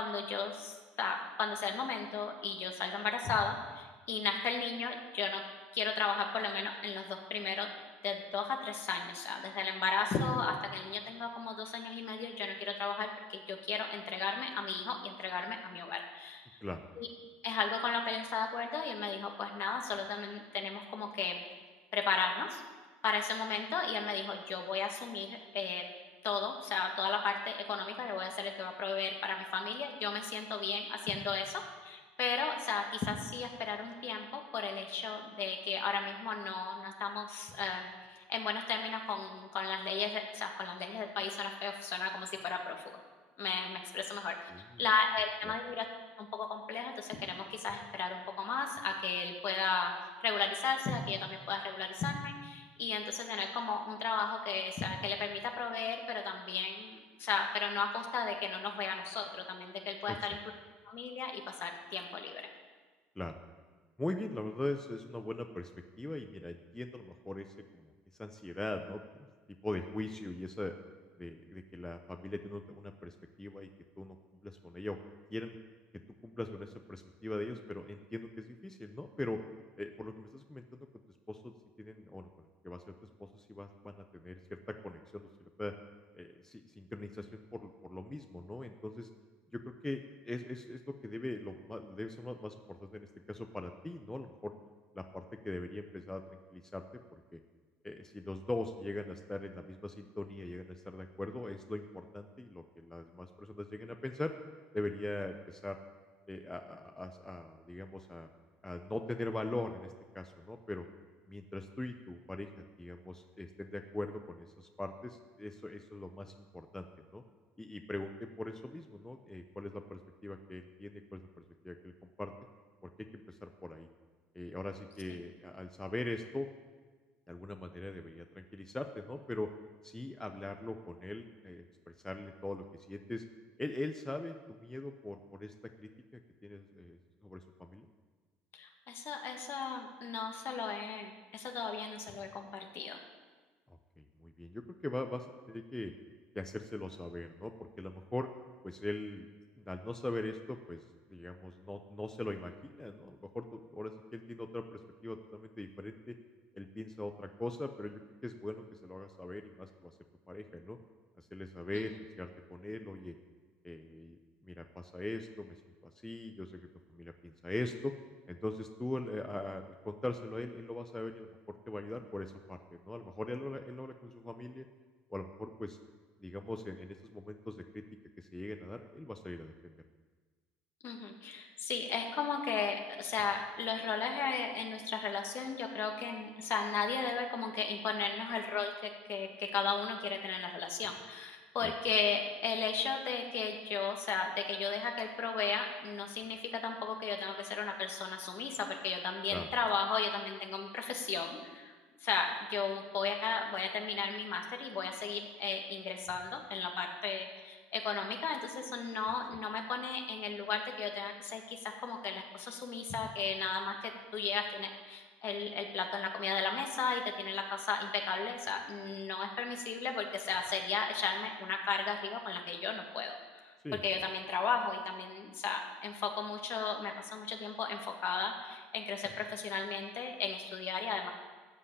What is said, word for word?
cuando yo está, cuando sea el momento y yo salga embarazada y nazca el niño, yo no quiero trabajar por lo menos en los dos primeros, de dos a tres años, o sea, desde el embarazo hasta que el niño tenga como dos años y medio, yo no quiero trabajar porque yo quiero entregarme a mi hijo y entregarme a mi hogar. Claro. Y es algo con lo que él está de acuerdo y él me dijo, pues nada, solo también tenemos como que prepararnos para ese momento y él me dijo, yo voy a asumir eh, todo, o sea, toda la parte económica, yo voy a ser el que va a proveer para mi familia, yo me siento bien haciendo eso, pero, o sea, quizás sí esperar un tiempo por el hecho de que ahora mismo no, no estamos eh, en buenos términos con, con las leyes, de- o sea, con las leyes del país, suena feo, suena como si fuera prófugo. Me, me expreso mejor. La, el tema de inmigración es un poco complejo, entonces queremos quizás esperar un poco más a que él pueda regularizarse, a que yo también pueda regularizarme y entonces tener como un trabajo que, o sea, que le permita proveer, pero también, o sea, pero no a costa de que no nos vea a nosotros, también de que él pueda estar incluido en su familia y pasar tiempo libre. Claro. Muy bien, la verdad es, es una buena perspectiva y mira, entiendo a lo mejor ese, como, esa ansiedad, ¿no? Por este tipo de juicio y esa de, de que la familia tiene una una perspectiva y que tú no cumplas con ella o que quieren que tú cumplas con esa perspectiva de ellos, pero entiendo que es difícil, ¿no? Pero eh, por lo que me estás comentando con tu esposo, si tienen, o bueno, con el que va a ser tu esposo, si vas, van a tener cierta conexión o cierta eh, si- sincronización por, por lo mismo, ¿no? Entonces, yo creo que es, es, es lo que debe, lo ma- debe ser más, más importante en este caso para ti, ¿no? A lo mejor la parte que debería empezar a tranquilizarte, porque eh, si los dos llegan a estar en la misma sintonía, llegan a estar de acuerdo, es lo importante y lo que las demás personas lleguen a pensar, debería empezar eh, a, a- a- a, digamos, a, a no tener valor en este caso, ¿no? Pero mientras tú y tu pareja, digamos, estén de acuerdo con esas partes, eso, eso es lo más importante, ¿no? Y, y pregunté por eso mismo, ¿no? Eh, ¿cuál es la perspectiva que él tiene? ¿Cuál es la perspectiva que él comparte? Porque hay que empezar por ahí. Eh, ahora sí Sí, que a- al saber esto, de alguna manera debería tranquilizarte, ¿no? Pero sí hablarlo con él, eh, expresarle todo lo que sientes. ¿Él, él sabe tu miedo por, por esta crítica que tienes eh, sobre su familia? eso, eso no se lo he, eso todavía no se lo he compartido. Ok, muy bien. Yo creo que va, vas a tener que, que hacérselo saber, ¿no? Porque a lo mejor, pues él, al no saber esto, pues, digamos, no, no se lo imagina, ¿no? A lo mejor tú- ahora sí que él tiene otra perspectiva totalmente diferente, él piensa otra cosa, pero yo creo que es bueno que se lo hagas saber y más que va a ser tu pareja, ¿no? Hacerle saber, Ujú, sincerarte con él, oye, eh, mira, pasa esto, me siento así, yo sé que tu familia piensa esto, entonces tú al, eh, al contárselo a él, él lo va a saber y a lo mejor te va a ayudar por esa parte, ¿no? A lo mejor él habla, él habla con su familia o a lo mejor pues digamos en, en estos momentos de crítica que se lleguen a dar, él va a salir a defenderte. ujú. Sí, es como que, o sea, los roles eh, en nuestra relación, yo creo que, n- o sea, nadie debe como que imponernos el rol que, que, que cada uno quiere tener en la relación. Claro, Porque el hecho de que yo, o sea, de que yo deja que él provea, no significa tampoco que yo tengo que ser una persona sumisa, porque yo también claro, trabajo, yo también tengo mi profesión. O sea, yo voy a, voy a terminar mi máster y voy a seguir eh, ingresando en la parte económica, entonces eso no, no exacto, me pone en el lugar de que yo tenga que ser quizás como que la esposa sumisa, que nada más que tú llegas, tienes el, el plato en la comida de la mesa y te tiene la casa impecable, o sea, no es permisible porque o sea, sería echarme una carga arriba con la que yo no puedo, sí, porque yo también trabajo y también, o sea, enfoco mucho, me paso mucho tiempo enfocada en crecer profesionalmente, en estudiar y además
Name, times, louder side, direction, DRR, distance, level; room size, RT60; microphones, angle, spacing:
voice 1, 0.0-5.4 5.7-7.7 8.0-16.5 17.0-17.1 17.4-21.4 21.9-22.6 23.0-25.8 26.2-42.8 43.4-44.5 44.8-45.8 46.2-49.9 50.2-60.4 60.9-62.5 138.5-143.0 180.8-201.7 202.0-223.5 223.8-231.1, left 5 dB, 55° left, 4 dB, 1.8 m, -35 dB
voice 2, 44.5-44.8 45.4-45.5 60.1-60.2 63.2-63.4 64.0-65.7 66.0-67.9 68.2-69.0 69.6-70.7 71.2-73.7 74.0-74.2 74.4-75.0 75.3-75.6 76.2-79.4 79.8-80.9 81.3-81.5 81.8-82.3 82.6-82.9 83.3-84.6 84.8-85.7 86.1-89.1 89.5-94.6 94.9-96.8 97.3-97.4 97.8-104.3 104.7-105.8 106.3-108.3 108.6-110.9 111.3-112.5 112.8-116.9 117.1-117.2 117.6-121.3 121.6-121.9 122.2-122.3 123.1-123.9 124.3-126.5 127.3-129.5 129.8-131.6 132.0-133.2 133.6-135.5 135.8-135.9 136.4-137.9 143.7-145.9 146.3-148.3 148.6-149.3 149.6-150.8 151.1-156.1 156.5-159.9 160.3-160.8 161.2-161.9 162.2-163.1 163.6-164.2 164.4-165.5 166.0-167.9 168.3-171.3 171.7-174.7 175.1-175.8 176.2-177.8 178.2-179.7 191.6-191.7 199.3-199.5 223.6-223.8, left 2 dB, 10° left, 5 dB, 0.8 m, -41 dB
13.5 x 5.4 x 8.5 m, 1.4 s
supercardioid pair, 80°, 5 cm